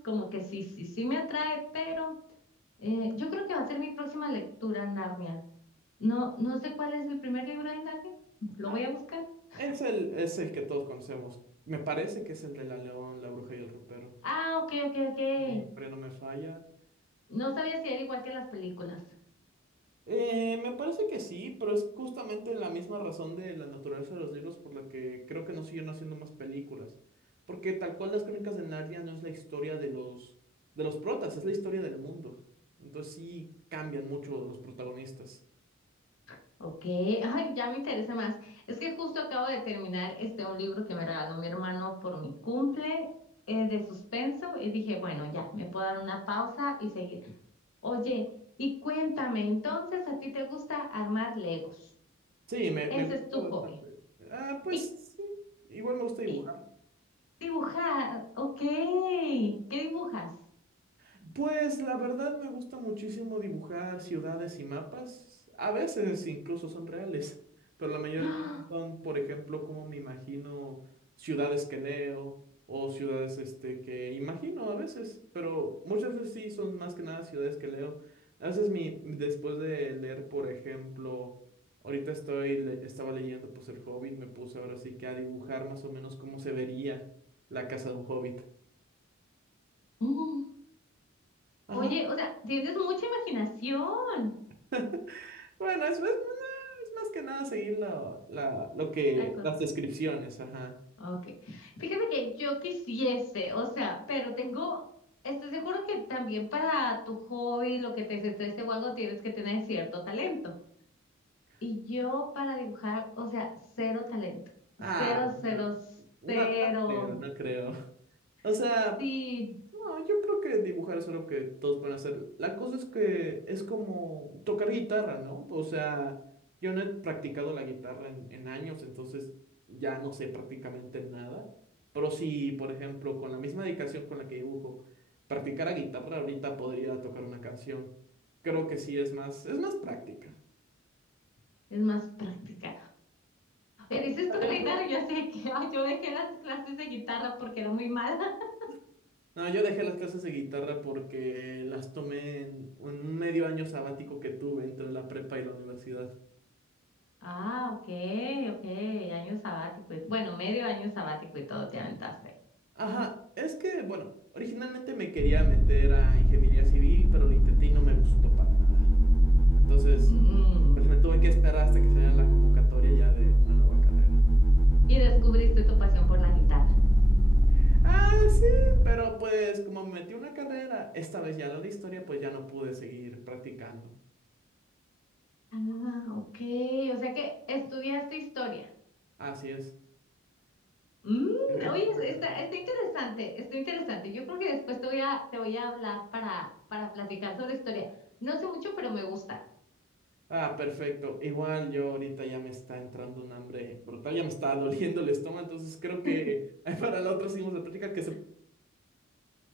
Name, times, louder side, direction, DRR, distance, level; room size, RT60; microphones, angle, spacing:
voice 1, 0.0-2.1 2.8-5.4 6.0-8.1 8.6-9.2 9.5-9.6 14.2-15.6 17.3-19.0 36.6-43.1 43.5-47.3 47.8-48.2 48.6-51.6 52.9-53.8 54.7-54.8 56.3-56.4 57.4-60.3 68.2-68.6 90.0-90.4 91.7-94.3 99.2-99.4 101.0-104.8 105.2-110.5 111.6-113.5 113.8-114.4 115.0-115.7 116.3-117.2 119.0-119.5 141.7-142.9 143.9-148.3 157.2-162.3 170.1-170.9 174.9-176.7 185.5-188.7 191.0-197.8 198.2-199.4, left 2 dB, 75° left, 2 dB, 0.7 m, -33 dB
voice 2, 9.6-11.4 11.7-14.1 15.4-16.6 20.1-26.9 27.5-30.3 30.8-32.3 32.8-35.4 52.5-53.5 54.2-54.9 55.2-55.3 55.7-56.6 61.0-65.2 65.6-67.3 67.8-70.8 71.2-72.3 72.7-78.0 78.4-81.3 81.8-87.0 87.5-88.3 91.7-92.0 94.7-100.7 114.8-115.6 116.2-117.9 118.4-119.0 119.7-126.1 126.6-129.3 129.7-131.5 131.9-134.7 135.3-137.9 138.4-140.3 144.3-144.8 149.4-156.1 162.8-164.1 164.3-168.9 169.7-170.1 170.8-174.1 177.6-183.9 189.2-189.7 191.5-192.0 200.3-206.4 206.6-208.1, right 2 dB, 45° right, 6 dB, 0.5 m, -34 dB
sound 1, 165.2-178.9, equal, 10° left, 0.4 m, -20 dB
3.2 x 2.0 x 3.2 m, 0.64 s
head